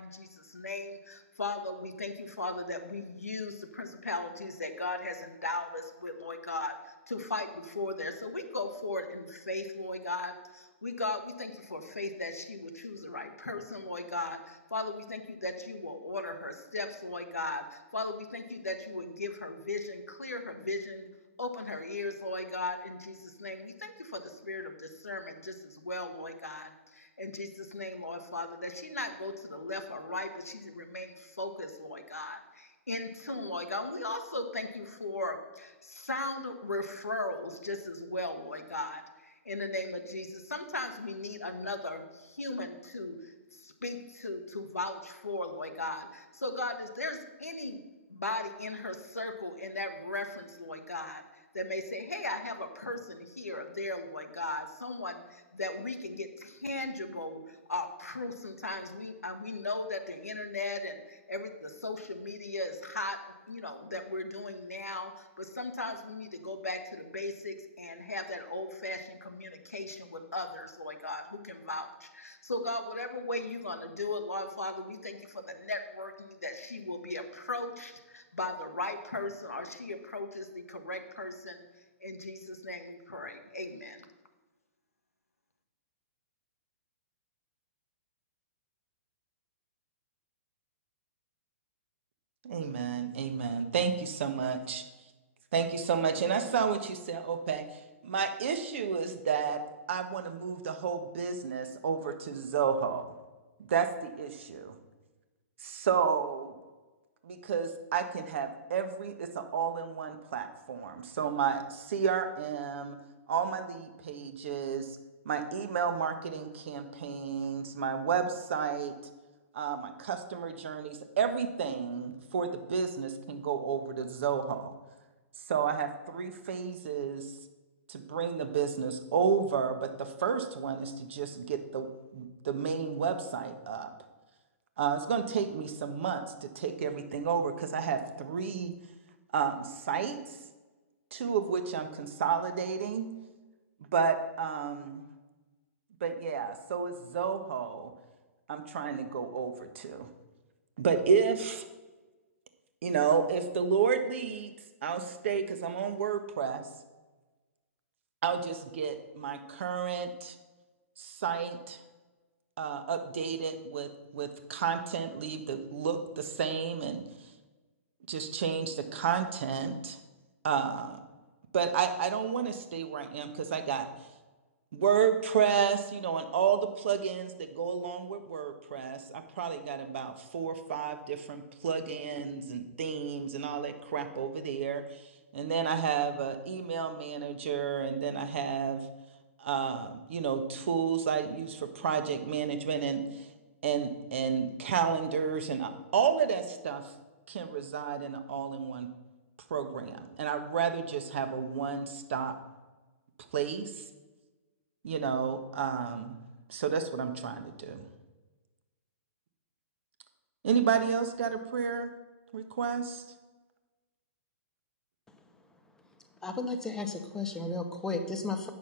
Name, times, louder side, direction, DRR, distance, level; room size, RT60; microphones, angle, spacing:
voice 1, 0.0-21.1 21.4-47.8 48.1-51.2 51.5-81.7 82.0-84.1, left 2 dB, 85° left, 7 dB, 1.1 m, -37 dB
voice 2, 92.4-94.8 95.5-99.6 99.9-103.0 103.7-104.7 105.6-106.5 107.2-113.0 113.3-114.9 115.2-118.9 119.5-124.7 125.5-127.3 127.9-133.9 134.8-138.7 139.3-140.4 141.1-143.1 143.9-145.0 146.0-147.9 148.5-150.1 150.8-151.7 152.8-154.5 154.8-156.6 158.2-160.3 161.0-161.8 162.6-167.0 168.1-170.0 170.4-171.0 171.5-173.9 174.7-185.0 185.3-188.8 189.4-193.3 193.6-196.9 197.3-198.9 199.5-202.3 203.3-203.8 204.8-206.2 206.5-207.8 210.4-211.9 212.3-213.0, right 6 dB, 55° right, 8 dB, 1.0 m, -31 dB
voice 3, 216.2-218.5, left 3 dB, 5° left, 6 dB, 0.9 m, -34 dB
8.8 x 6.2 x 5.7 m, 1.2 s
figure-of-eight pair, 115°, 8 cm